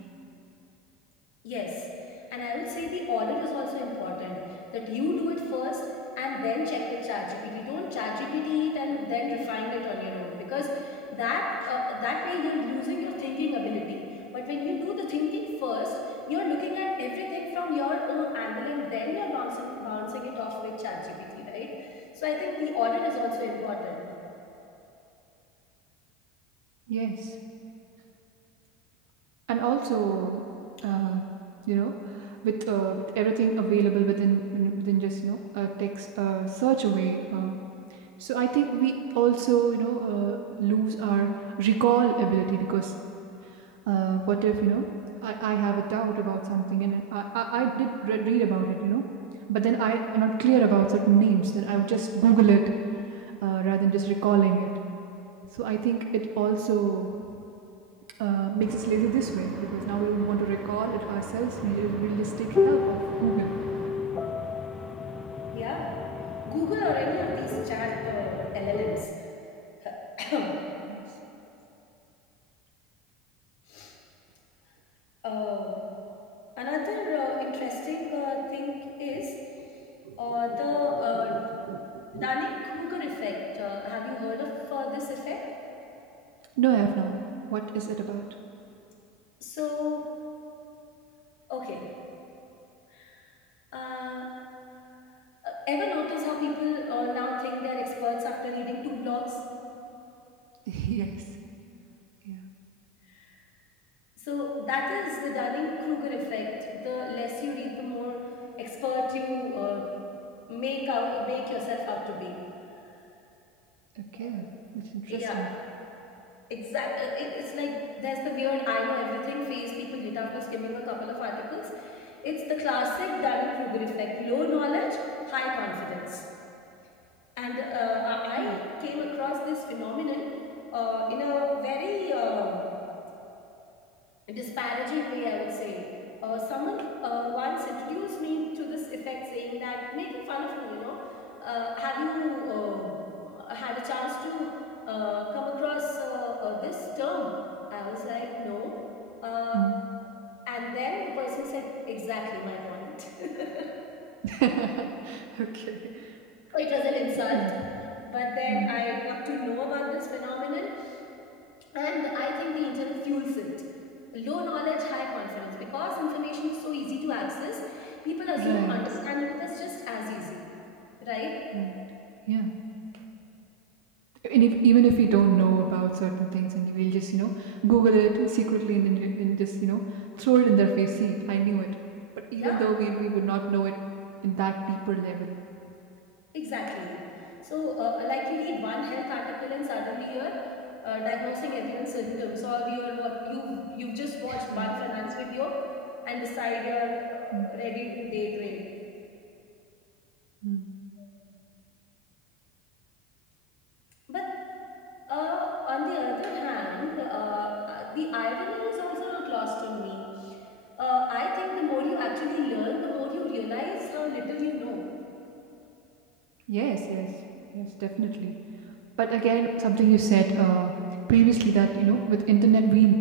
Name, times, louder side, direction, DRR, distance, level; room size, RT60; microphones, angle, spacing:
voice 1, 1.4-1.8 2.3-5.8 6.2-14.0 14.3-24.0 30.8-30.9 65.5-65.9 66.4-69.1 69.8-70.5 73.7-73.9 75.2-75.8 76.6-79.3 80.2-81.5 82.1-85.4 89.4-90.0 91.5-91.9 92.9-93.2 93.7-94.3 95.4-99.4 103.1-103.3 104.2-108.3 108.6-109.8 110.5-112.4 114.2-114.5 115.1-115.5 116.5-125.0 125.3-126.2 127.4-130.3 130.7-132.7 134.3-135.8 136.2-141.0 141.4-144.5 144.9-147.3 147.7-148.7 149.2-149.6 150.5-153.7 156.5-157.4 158.1-161.0 161.7-163.5 164.1-170.4 171.0-171.3 182.4-182.6 186.3-187.0 187.5-190.4 190.8-195.6 196.0-198.6 201.0-201.1 204.1-204.3 205.1-210.4 210.8-214.8, left 4 dB, 80° left, 1 dB, 1.0 m, -31 dB
voice 2, 26.9-27.4 29.5-30.5 30.8-31.3 31.7-37.6 38.2-42.9 43.9-44.9 45.2-49.0 49.5-52.7 53.1-54.7 55.5-57.1 58.2-63.5 70.9-71.0 80.0-80.2 81.3-81.4 81.7-82.3 86.6-87.1 87.5-88.2 100.7-101.2 102.2-102.4 114.0-114.5 114.7-115.5 128.4-128.6 149.5-149.8 154.2-156.2 157.3-157.5 158.5-158.7 168.4-168.8 171.5-171.8 172.3-172.5 174.2-181.7 182.3-183.8 184.2-185.3 194.3-194.7 197.3-197.5 200.4-200.7 216.5-217.1 217.5-218.4 219.0-220.7 221.1-222.9, right 8 dB, 80° right, 5 dB, 0.4 m, -25 dB
sound 1, 58.6-63.9, right 1 dB, 50° right, 1.3 m, -40 dB
sound 2, 61.6-69.1, left 4 dB, 25° left, 0.4 m, -31 dB
7.7 x 7.5 x 3.5 m, 2.9 s
supercardioid pair, 100°, 0 cm